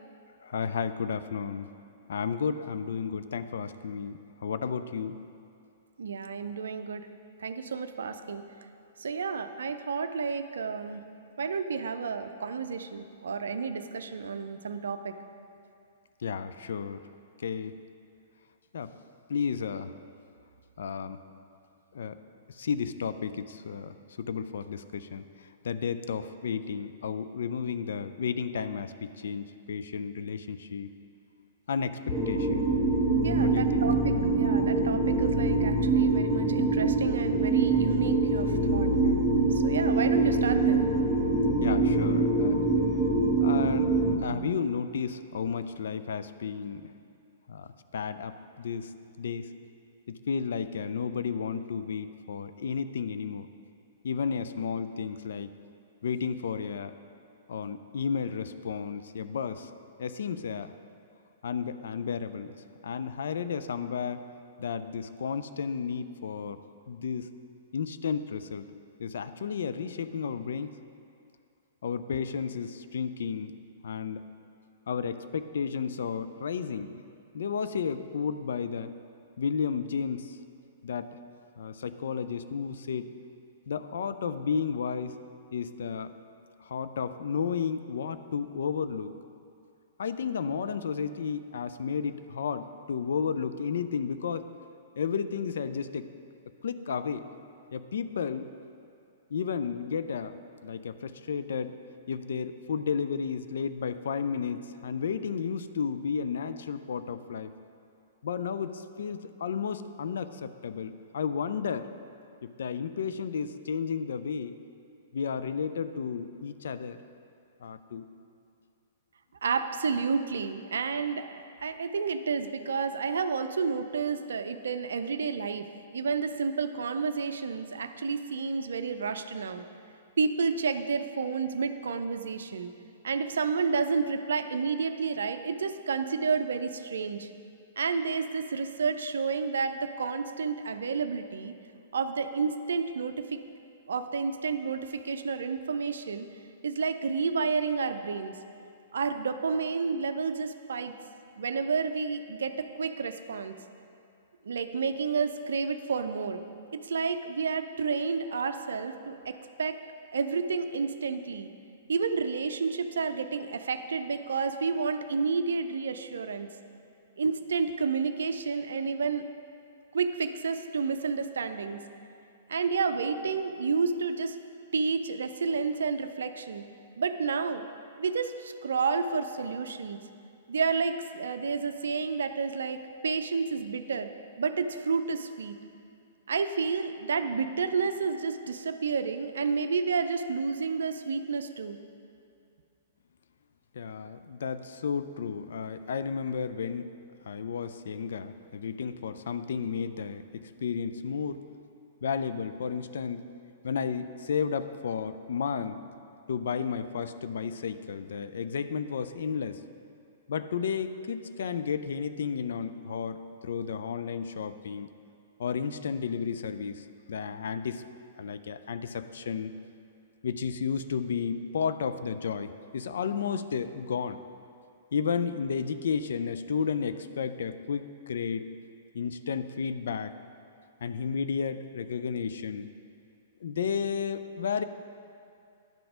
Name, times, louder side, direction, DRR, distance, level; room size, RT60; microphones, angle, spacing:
voice 1, 0.4-1.7 2.1-5.2 16.2-17.0 17.4-17.7 18.7-18.9 19.3-19.9 20.8-21.2 21.9-22.1 22.5-30.9 31.7-32.7 33.4-33.9 41.6-42.6 43.4-46.9 47.5-48.9 49.2-49.5 50.1-53.5 54.0-55.5 56.0-56.9 57.5-59.7 60.0-60.7 61.4-62.5 62.8-64.2 64.6-66.6 66.9-67.3 67.7-68.7 69.0-70.7 71.8-73.6 73.8-74.2 74.9-77.0 77.3-78.9 79.4-80.4 80.8-81.2 81.6-83.1 83.7-85.2 85.5-86.1 86.6-89.2 90.0-94.5 95.0-96.1 96.6-97.3 97.7-98.5 99.3-100.4 100.6-101.7 102.1-107.5 108.2-111.9 112.4-114.6 115.1-117.0 117.6-118.0 193.7-197.0 197.3-201.4 202.0-203.3 203.6-205.8 206.3-209.6 210.3-214.9 215.4-217.9 218.2-219.5 220.2-224.2 224.9-228.5 228.9-230.1 230.8-232.7 233.4-234.6, left 6 dB, 60° left, 11 dB, 0.4 m, -32 dB
voice 2, 6.0-7.1 7.4-8.4 9.0-11.0 11.4-15.2 33.2-38.9 39.5-40.9 119.4-129.6 130.2-132.7 133.0-137.3 137.8-141.5 141.9-143.4 143.9-146.3 146.6-148.4 148.9-150.9 151.4-153.6 154.4-156.4 156.7-159.8 160.1-161.5 161.9-166.5 167.2-169.2 169.9-171.8 172.5-174.4 174.7-176.7 177.0-177.7 178.0-180.0 180.5-184.1 184.4-185.6 186.3-191.8, right 5 dB, 65° right, 9 dB, 0.4 m, -30 dB
sound 1, 32.1-44.2, right 3 dB, 5° left, 1.1 m, -24 dB
10.5 x 5.9 x 5.0 m, 2.5 s
figure-of-eight pair, 110°, 0 cm